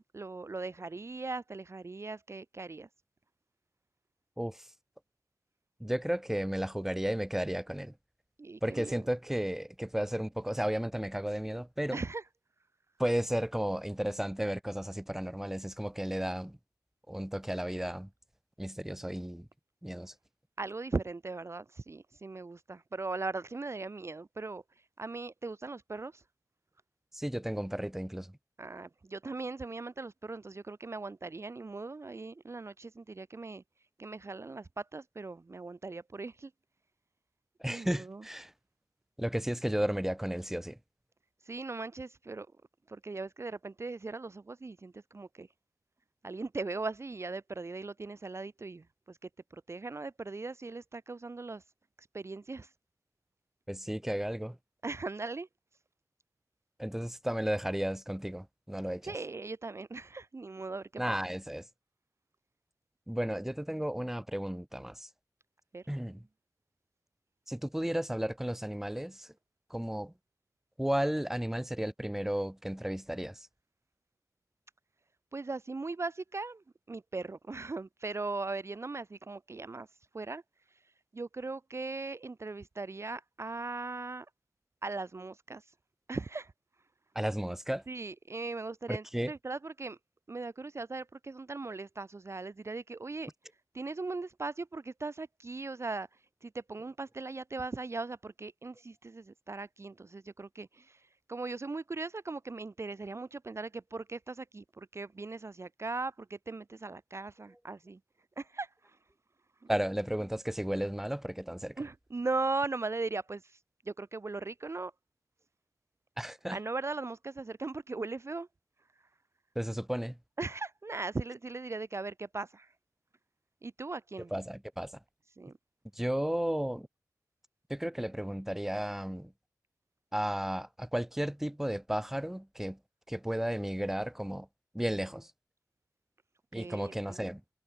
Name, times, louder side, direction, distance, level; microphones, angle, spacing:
voice 1, 0.1-2.9 8.4-9.0 11.9-12.2 20.6-24.6 25.0-26.2 28.6-33.6 34.0-36.5 37.7-38.2 41.4-42.5 42.9-45.5 46.2-51.6 52.1-52.7 54.8-55.5 59.0-61.2 65.7-66.2 75.3-79.9 80.1-80.4 81.1-84.3 84.8-85.6 86.1-86.5 87.9-90.0 90.3-93.3 93.7-96.1 96.4-101.0 101.3-108.0 108.4-109.0 109.6-109.7 111.8-113.6 113.9-114.9 116.5-118.5 120.4-122.7 123.6-124.3 125.4-125.5 136.5-137.2, right 3 dB, 45° right, 0.7 m, -39 dB
voice 2, 5.8-7.9 8.6-12.0 13.0-16.6 17.1-18.1 18.6-19.5 19.8-20.1 27.1-28.3 37.6-38.5 39.2-40.8 53.7-54.6 56.8-59.1 61.0-61.6 63.1-65.1 65.9-66.2 67.5-69.3 69.7-70.1 70.8-73.5 87.1-87.8 88.9-89.3 109.7-111.7 116.2-116.6 119.6-120.2 124.3-124.9 126.0-126.9 127.7-129.3 130.1-132.8 133.1-134.5 134.7-135.3 136.5-137.4, equal, 5° right, 1.0 m, -33 dB
wide cardioid pair, 75°, 7 cm